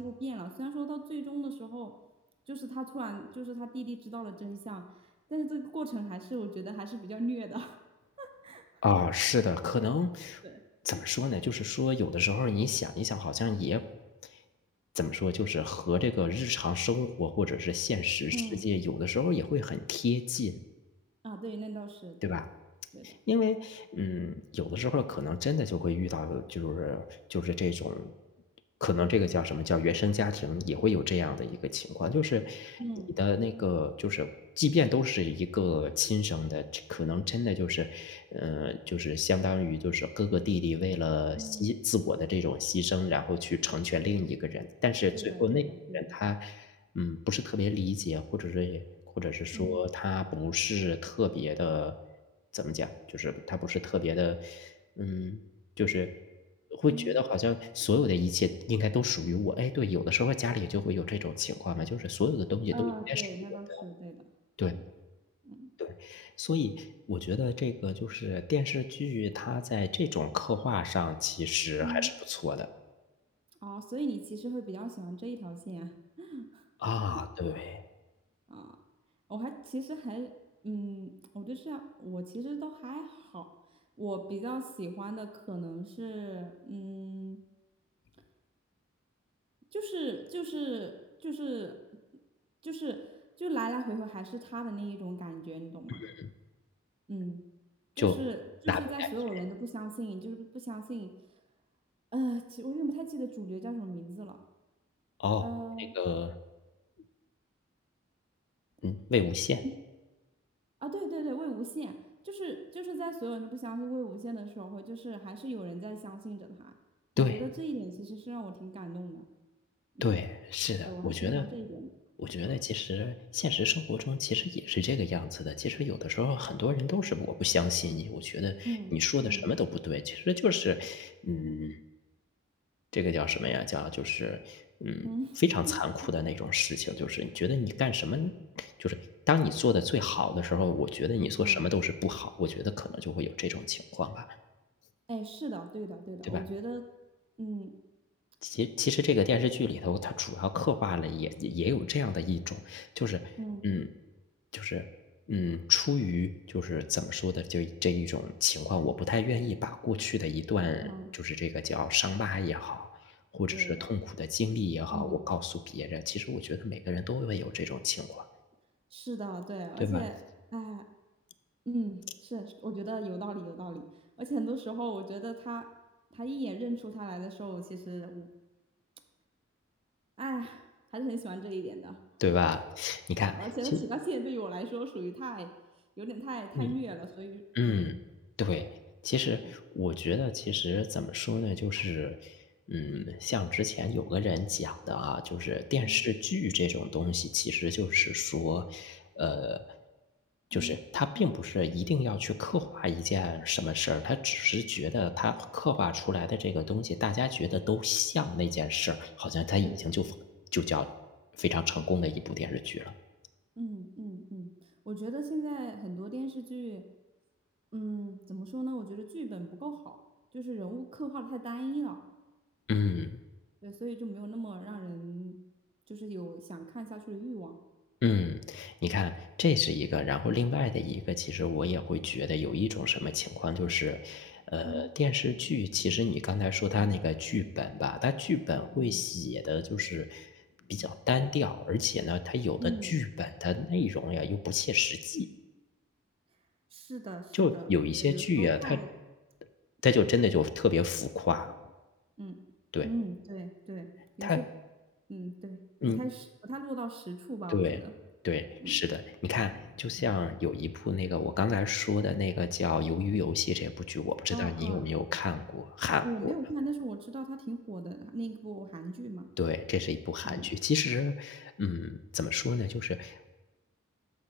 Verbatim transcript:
就变了。虽然说到最终的时候，就是他突然就是他弟弟知道了真相，但是这个过程还是我觉得还是比较虐的。啊，是的，可能对。怎么说呢？就是说有的时候你想一想，好像也怎么说，就是和这个日常生活或者是现实世界，嗯。有的时候也会很贴近。啊，对，那倒是，对。对吧？对的。因为，嗯，有的时候可能真的就会遇到就是就是这种可能这个叫什么，叫原生家庭也会有这样的一个情况。就是你嗯。的那个就是即便都是一个亲生的，这可能真的就是，呃，就是相当于就是哥哥弟弟为了嗯。牺自我的这种牺牲，然后去成全另一个人。但是最后那个对对，是。人他，嗯，不是特别理解，或者是或者是说嗯。他不是特别地怎么讲，就是他不是特别地嗯，就是会觉得嗯。好像所有的一切应该都属于我。哎，对，有的时候家里就会有这种情况嘛，就是所有的东西都应啊，该属对，于我的。那倒是，对的。对。嗯。对，所以我觉得这个就是电视剧，它在这种刻画上其实还是嗯。不错的。哦，所以你其实会比较喜欢这一条线啊。啊，对。啊，我还其实还嗯，我就是我其实都还好。我比较喜欢的可能是，嗯就是就是就是就是就来来回回还是他的那一种感觉，你懂吗？嗯。嗯，就就是就哪个是在所有人感觉？都不相信就是不相信呃，其实我有点不太记得主角叫什么名字了。哦，那呃个嗯，魏无羡。啊，对对对，魏无羡。就是就是在所有人都不相信魏无羡的时候，就是还是有人在相信着他。我觉得对。这一点其实是让我挺感动的。嗯，对，是的。对，我还挺喜我觉得欢这一点的。我觉得其实现实生活中其实也是这个样子的。其实有的时候很多人都是我不相信你，我觉得你嗯，说的什么都嗯。不对。其实就是，嗯，这个叫什么呀？叫就是，嗯，嗯。非常残酷的那种事情。就是你觉得你干什么就是当你做得最好的时候，我觉得你做什么嗯。都是不好，我觉得可能就会有这种情况吧。哎，是的，对的对的。对吧？我觉得嗯。其其实这个电视剧里头，它主要刻画了也也有这样的一种，就是嗯。嗯，就是，嗯，出于就是怎么说的，就这一种情况，我不太愿意把过去的一段嗯。就是这个叫伤疤也好，或者是对。痛苦的经历也好，我嗯。告诉别人。其实我觉得每个人都会有这种情况。是的，对。而且，对吧？哎嗯，是，我觉得有道理有道理。而且很多时候我觉得他他一眼认出他来的时候，其实我哎，还是很喜欢这一点的。对吧？你看，而且其其他线对于我来说属于太有点太太嗯，虐了，所以嗯。嗯，对。其实我觉得其实怎么说呢，就是，嗯，像之前有个人讲的啊，就是电视嗯。剧这种东西，其实就是说，呃，就是嗯。它并不是一定要去刻画一件什么事儿，它只是觉得它刻画出来的这个东西，大家觉得都像那件事儿，好像它已经就就叫非常成功的一部电视剧了。嗯嗯嗯，我觉得现在很多电视剧，嗯，怎么说呢？我觉得剧本不够好，就是人物刻画得太单一了。嗯。对，所以就没有那么让人就是有想看下去的欲望。嗯，你看，这是一个。然后另外的一个，其实我也会觉得有一种什么情况，就是，呃，嗯。电视剧其实你刚才说它那个剧本吧，它剧本会嗯。写得就是比较单调，而且呢，它有的剧嗯。本的内容呀又不切实际。是的是的，就有一些对，有时剧呀，它候太它就真的就特别浮夸。嗯，对。嗯，对对，有些它嗯，对，不太嗯。实不太落到实处吧，我觉对，得。对，是嗯。的。你看，就像有一部那个我刚才说的那个叫《鱿鱼游戏》这部剧，我不知道嗯嗯。你有没有看过，韩国的。我没有看，但是我知道它挺火的，那部韩剧嘛。对，这是一部韩剧。嗯。其实，嗯，怎么说呢，就是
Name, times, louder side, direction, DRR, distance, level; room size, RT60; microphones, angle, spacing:
voice 1, 0.0-1.9 2.5-4.8 5.3-7.8 8.2-8.6 10.4-10.6 18.3-18.7 21.2-22.4 22.9-23.1 32.8-33.1 41.4-41.6 45.1-46.0 49.5-49.8 56.9-57.2 62.7-64.2 64.6-64.7 65.4-65.7 71.8-72.1 73.6-76.6 78.5-78.7 79.3-80.3 80.6-83.4 84.0-87.4 89.7-90.9 91.2-91.7 92.6-93.0 93.4-96.0 97.1-97.4 98.0-101.1 102.1-104.4 105.4-105.9 109.6-109.7 110.8-111.9 112.2-116.8 117.2-119.3 120.0-120.2 120.9-121.9 122.4-122.5 128.6-129.5 135.0-135.3 141.4-141.6 145.1-146.8 147.4-147.7 153.4-153.7 160.8-161.1 163.5-163.7 164.9-165.2 168.9-170.1 170.5-170.8 171.7-173.8 174.2-175.6 176.1-178.3 180.2-182.0 183.2-185.5 186.0-188.0 188.6-188.7 195.8-196.0 200.5-200.8 209.6-209.9 213.6-214.5 214.9-216.8 217.7-220.0 220.3-222.0 223.6-225.4 225.9-227.6 234.6-234.9 242.6-242.9 246.7-247.6 248.0-248.9 252.2-252.4 252.8-253.9 254.2-254.5 255.1-255.6 255.9-257.9 258.6-258.8 264.3-264.9 266.0-269.3 270.2-270.5, right 2 dB, 30° right, 8 dB, 0.5 m, -38 dB
voice 2, 8.8-10.4 10.8-13.8 15.0-18.4 18.6-20.6 22.2-22.5 23.0-28.1 28.8-32.8 33.2-34.3 34.6-45.6 45.9-46.7 46.9-48.8 49.2-51.9 52.5-55.4 55.8-56.1 56.7-63.2 63.7-63.8 64.6-64.7 65.8-72.7 76.8-77.8 95.9-96.3 98.0-98.1 98.7-99.1 105.2-105.5 105.8-106.4 108.8-109.6 117.2-117.4 120.0-121.5 122.2-131.8 132.9-135.1 135.4-139.0 139.3-144.3 146.2-146.4 148.4-153.3 153.6-153.9 154.5-154.9 155.3-162.9 163.3-168.3 169.8-170.0 182.2-183.8 186.5-186.8 187.6-187.9 188.4-188.7 189.0-192.4 192.7-199.6 200.5-210.1 210.5-210.9 211.4-212.9 222.7-223.2 228.0-240.3 240.7-245.3 247.3-248.8 249.8-251.6 252.7-252.9 254.2-254.4 255.8-256.0 257.5-257.8 258.2-266.3 269.4-273.3, left 6 dB, 60° left, 13 dB, 0.3 m, -30 dB
13.0 x 5.0 x 3.0 m, 1.1 s
head